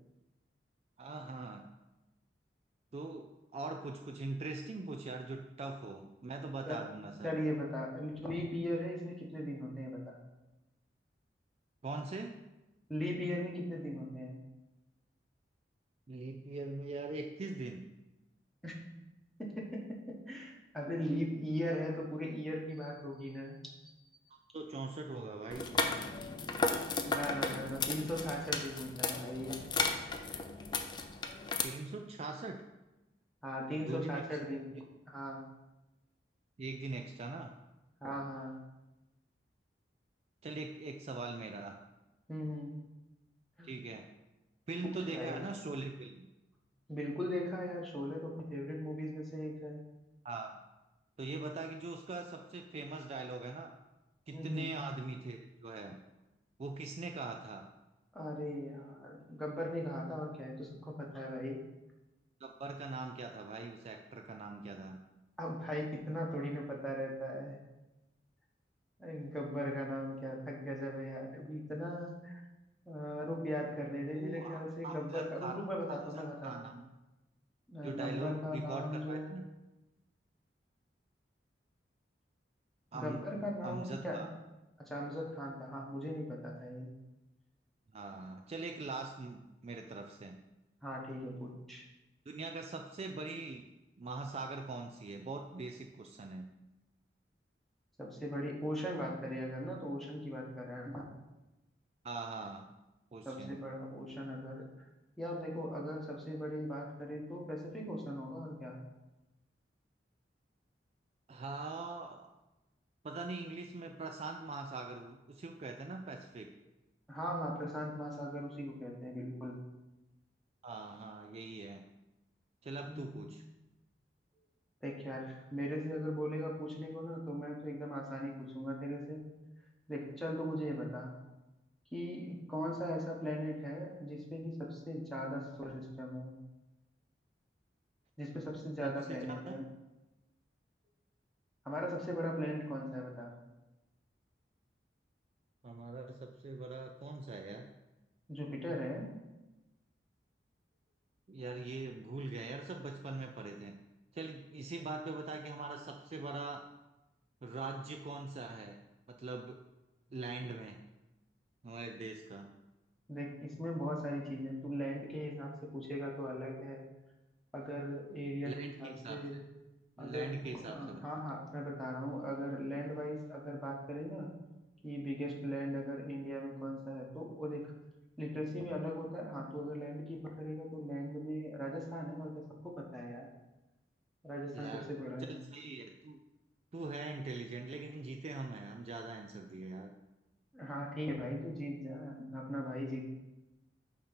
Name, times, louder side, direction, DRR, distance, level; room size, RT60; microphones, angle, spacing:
voice 1, 1.0-1.7 2.9-7.4 11.8-12.3 16.1-17.9 24.3-25.9 31.6-32.6 33.8-34.2 36.6-37.5 40.4-41.8 43.6-44.0 44.7-46.3 50.2-50.6 51.2-53.7 54.3-56.0 56.6-57.7 62.4-65.0 74.1-74.6 74.8-75.5 75.9-76.9 77.8-79.4 82.9-83.2 83.6-84.3 87.9-90.4 92.3-93.7 94.0-96.5 102.0-102.7 103.1-103.6 111.3-112.3 113.0-116.5 120.6-121.8 122.6-123.4 138.8-139.6 145.6-147.7 151.3-153.8 154.1-156.6 157.4-158.8 159.2-159.6 160.1-160.8 161.6-162.5 168.4-169.2 170.0-171.1 184.5-184.9 185.3-186.2 186.7-189.9, right 3 dB, 35° right, 4 dB, 0.3 m, -42 dB
voice 2, 7.2-10.2 12.9-14.4 18.6-18.7 19.4-23.6 23.8-24.2 27.1-29.6 33.4-35.4 38.0-38.6 42.3-42.7 43.6-43.7 45.1-45.4 46.9-49.8 54.3-54.7 58.1-61.6 65.4-67.6 69.0-72.4 72.9-76.7 77.7-79.4 82.9-84.3 84.8-86.9 90.8-91.8 98.0-101.1 103.2-104.6 105.2-108.8 117.1-119.6 122.9-123.2 124.8-129.2 129.9-131.1 131.9-136.3 138.2-139.6 141.6-143.3 148.3-149.1 163.1-166.9 167.5-169.4 170.0-174.3 174.8-177.7 178.2-183.3 184.2-185.3 190.5-193.1, equal, ahead, -3 dB, 1.2 m, -39 dB
sound 1, 25.5-31.6, left 4 dB, 25° left, 0.4 m, -35 dB
8.4 x 2.9 x 5.6 m, 1.0 s
head